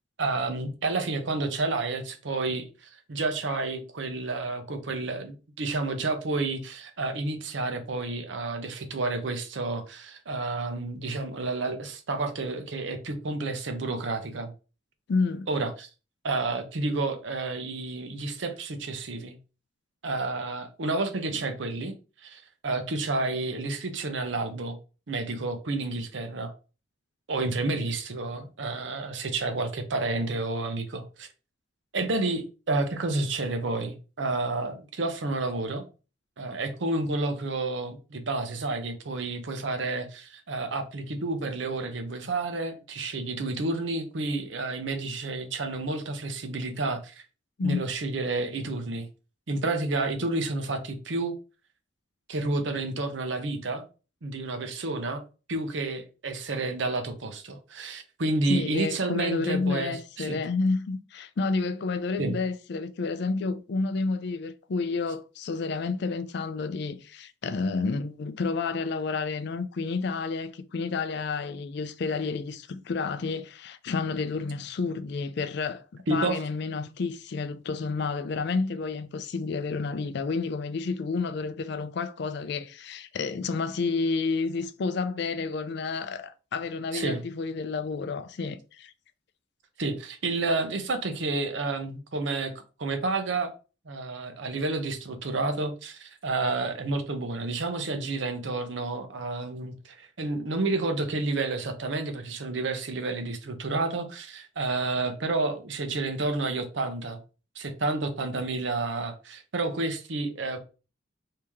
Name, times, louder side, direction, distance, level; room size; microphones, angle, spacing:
voice 1, 0.2-14.5 15.5-15.9 16.2-19.4 20.0-21.9 22.2-24.8 25.1-26.5 27.3-31.3 31.9-35.8 36.4-47.2 47.6-49.1 49.5-51.3 52.3-53.8 54.2-55.2 55.5-60.4 62.2-62.4 76.1-76.4 86.9-87.2 89.8-92.5 92.8-93.5 93.9-107.2 107.6-110.6, right 3 dB, 65° right, 0.7 m, -30 dB
voice 2, 15.1-15.5 21.3-21.4 47.6-47.9 58.5-88.9, left 4 dB, 60° left, 0.4 m, -30 dB
3.0 x 2.8 x 3.5 m
head